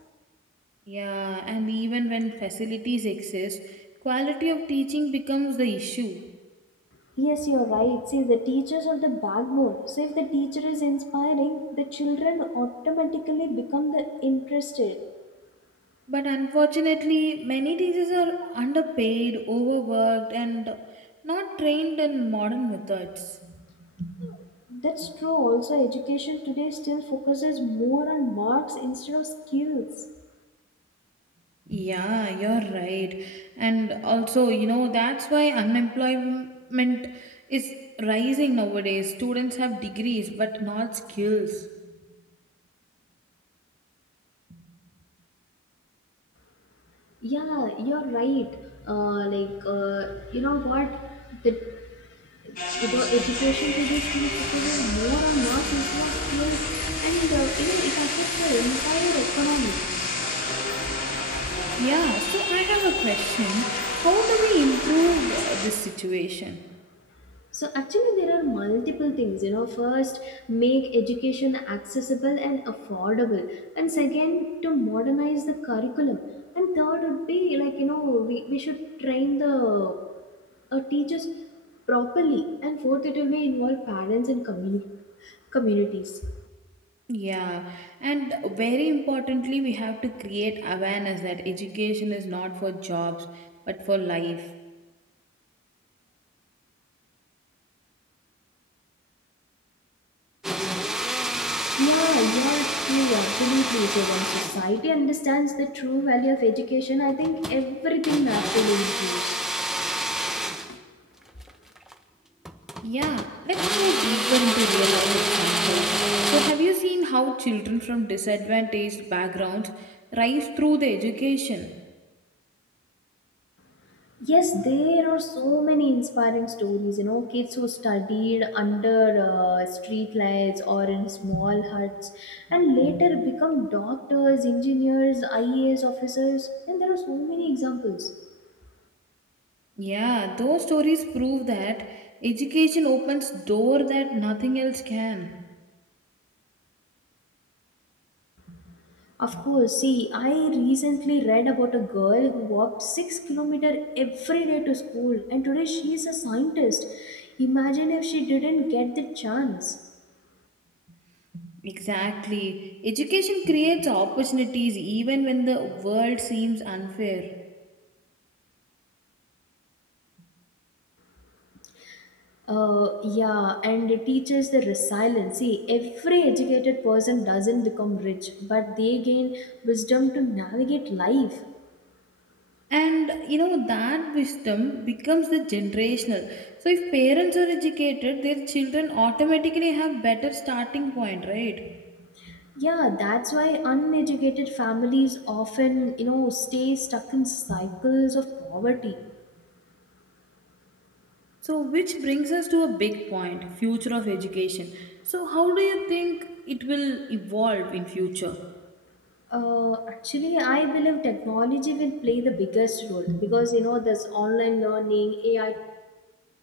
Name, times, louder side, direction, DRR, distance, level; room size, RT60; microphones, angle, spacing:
voice 1, 0.9-3.6 4.0-6.2 16.1-20.8 21.2-24.3 31.7-37.7 38.0-41.9 44.5-44.6 61.3-61.5 61.8-66.6 87.1-93.2 93.7-94.4 112.8-121.7 131.3-131.5 132.8-133.0 139.8-141.8 142.2-145.3 148.5-148.6 149.3-149.4 161.3-162.6 162.8-167.3 182.7-192.4 197.5-197.6 201.5-206.2 206.5-208.4 213.1-213.2, right 1 dB, 35° right, 4 dB, 2.4 m, -25 dB
voice 2, 7.2-15.0 24.7-29.9 47.2-48.5 48.9-51.0 51.3-51.6 52.4-59.8 67.5-76.2 76.5-80.0 80.7-81.3 81.9-84.8 85.2-86.1 101.4-101.5 101.8-109.4 110.7-110.8 124.2-131.9 132.2-138.1 149.2-159.8 171.8-172.0 172.5-181.3 192.2-199.0 209.3-215.6, left 1 dB, 65° left, 8 dB, 2.0 m, -24 dB
sound 1, 52.6-65.7, left 2 dB, 45° left, 4.4 m, -29 dB
sound 2, 100.4-104.8 107.1-107.6 108.0-110.7 111.8-111.9 112.4-113.3 113.5-116.5, right 1 dB, ahead, 1.3 m, -27 dB
29.5 x 23.0 x 8.7 m, 1.2 s
head